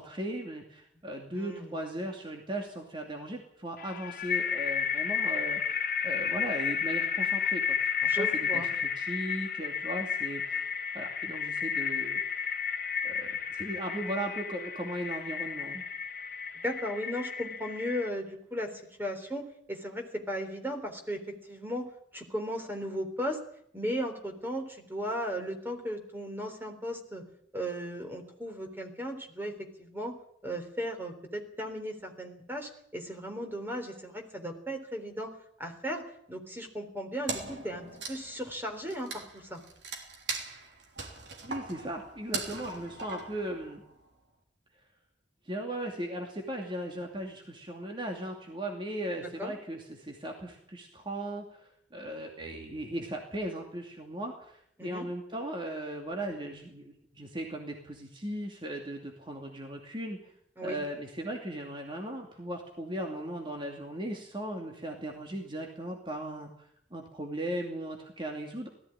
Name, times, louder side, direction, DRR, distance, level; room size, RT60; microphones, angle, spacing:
voice 1, 0.0-7.8 8.0-10.7 10.9-12.2 13.0-15.8 41.4-43.8 45.4-60.2 60.6-68.7, right 1 dB, 30° right, 1 dB, 2.6 m, -37 dB
voice 2, 1.3-1.7 8.0-8.7 16.6-21.2 21.5-21.9 22.1-23.4 23.7-27.2 27.5-30.2 30.4-35.3 35.6-36.0 36.3-39.6 49.2-49.5 54.8-55.1 60.6-60.8, equal, 10° right, 4 dB, 3.6 m, -36 dB
sound 1, 3.8-18.1, left 7 dB, 50° left, 1.2 m, -32 dB
Wood, 37.3-44.0, right 4 dB, 75° right, 3.3 m, -40 dB
18.5 x 14.5 x 10.0 m, 0.70 s
head